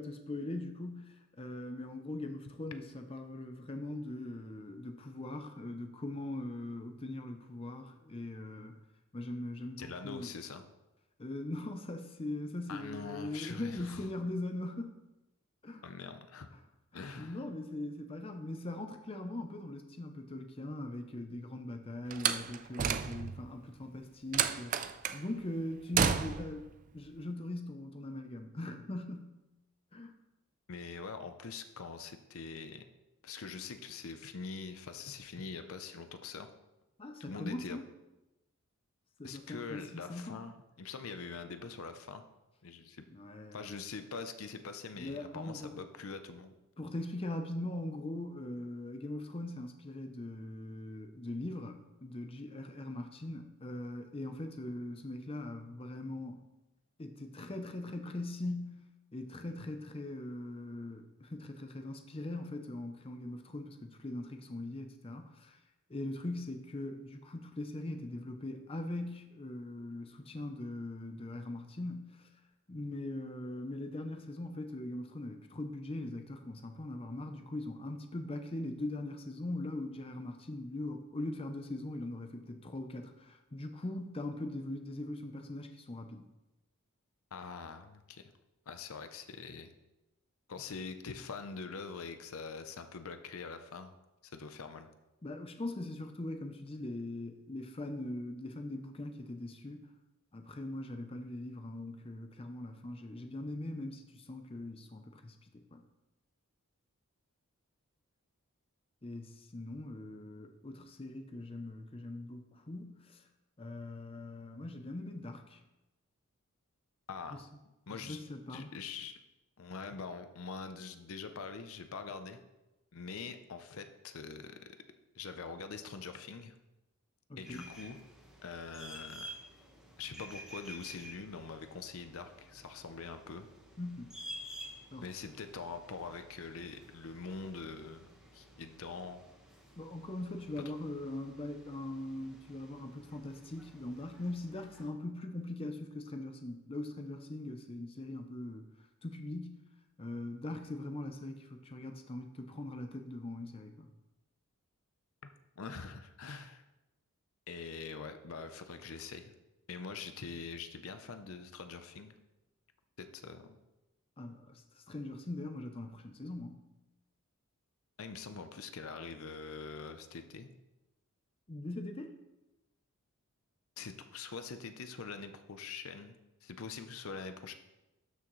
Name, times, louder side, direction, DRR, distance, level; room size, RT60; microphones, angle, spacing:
voice 1, 0.0-8.8 9.1-10.3 11.2-15.0 15.6-15.9 16.9-26.7 26.9-29.4 29.9-30.1 37.0-37.8 39.2-40.5 43.1-43.7 45.0-45.7 46.8-56.5 57.0-58.8 59.1-65.6 65.9-72.3 72.7-86.3 95.2-99.9 100.3-105.8 109.0-113.2 113.6-115.6 117.3-117.4 117.9-118.7 127.3-127.7 133.8-134.1 134.9-135.0 139.8-148.7 149.0-149.6 150.0-153.9 164.2-166.6 171.5-172.1, left 1 dB, 25° left, 6 dB, 0.6 m, -41 dB
voice 2, 9.8-10.7 12.7-14.1 15.8-16.5 16.9-17.4 30.7-32.8 33.2-36.5 37.2-37.8 39.2-42.2 42.6-43.0 43.5-46.5 87.3-88.2 88.7-89.7 90.5-93.9 94.2-94.9 117.1-117.4 117.9-118.2 118.5-119.2 119.6-122.4 122.9-124.6 125.1-126.5 127.4-128.0 128.4-129.4 130.0-133.5 135.0-139.2 155.6-156.6 157.5-159.3 159.7-162.2 163.0-163.6 168.0-170.5 173.8-176.2 176.4-177.5, left 5 dB, 70° left, 9 dB, 0.6 m, -44 dB
Slam, 22.1-23.5 24.3-25.2 25.9-26.6, right 7 dB, 35° right, 0.3 m, -31 dB
sound 1, 127.4-144.9, equal, 5° right, 1.3 m, -52 dB
12.5 x 6.1 x 3.1 m, 0.99 s
head